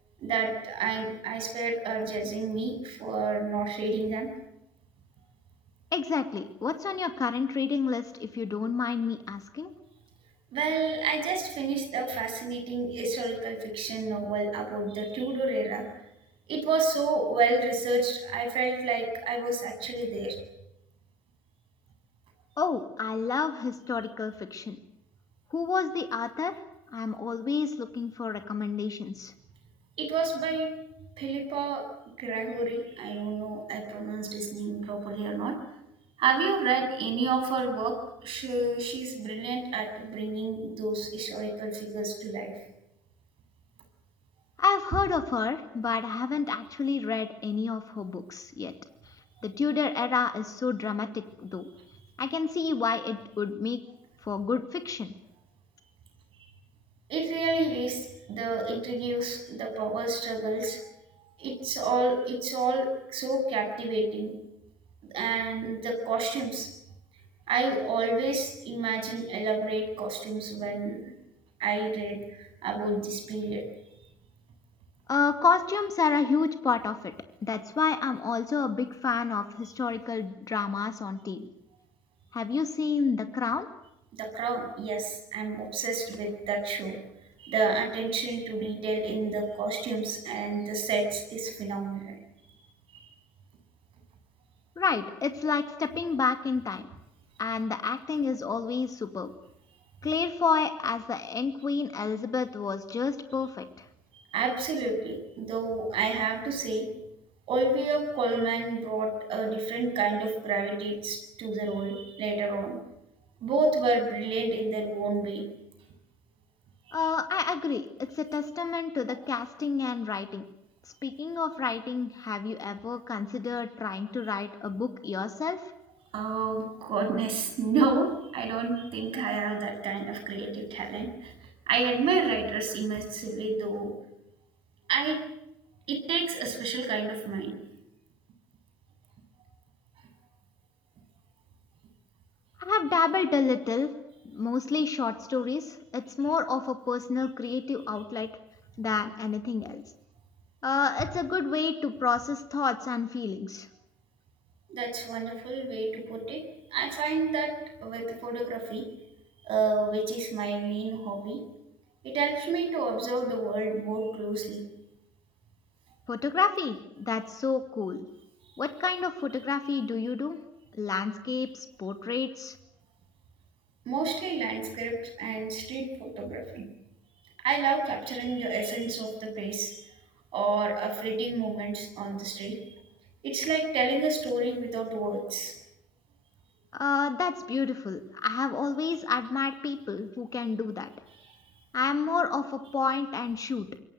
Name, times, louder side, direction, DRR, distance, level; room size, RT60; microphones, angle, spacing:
voice 1, 0.2-4.3 10.5-15.8 16.5-20.4 30.0-30.7 31.2-31.8 32.2-35.6 36.2-37.9 38.2-42.5 57.1-60.9 61.4-64.3 65.1-66.7 67.5-71.0 71.6-73.6 84.2-87.0 87.4-92.2 104.1-106.9 107.5-112.8 113.4-115.4 126.1-131.3 131.7-133.9 134.9-135.2 135.9-137.6 154.7-156.4 156.7-157.5 157.8-158.8 159.4-161.4 162.0-164.6 173.9-176.6 177.4-179.8 180.3-182.7 183.2-185.5 191.2-191.3, right 4 dB, 55° right, 7 dB, 8.0 m, -30 dB
voice 2, 5.9-9.7 22.6-24.8 25.5-26.5 26.9-29.3 44.6-48.7 49.1-49.2 49.4-51.7 52.2-53.8 54.2-55.1 75.1-77.1 77.4-81.5 82.3-83.7 94.8-96.9 97.4-99.3 100.0-103.9 116.9-120.4 121.0-125.7 142.6-143.9 144.2-148.3 148.8-149.8 150.6-153.7 166.1-168.1 168.6-170.4 170.8-172.6 186.7-190.9 191.7-193.7, left 5 dB, 30° left, 9 dB, 2.4 m, -29 dB
27.5 x 22.5 x 7.9 m, 0.83 s
figure-of-eight pair, 55°, 11 cm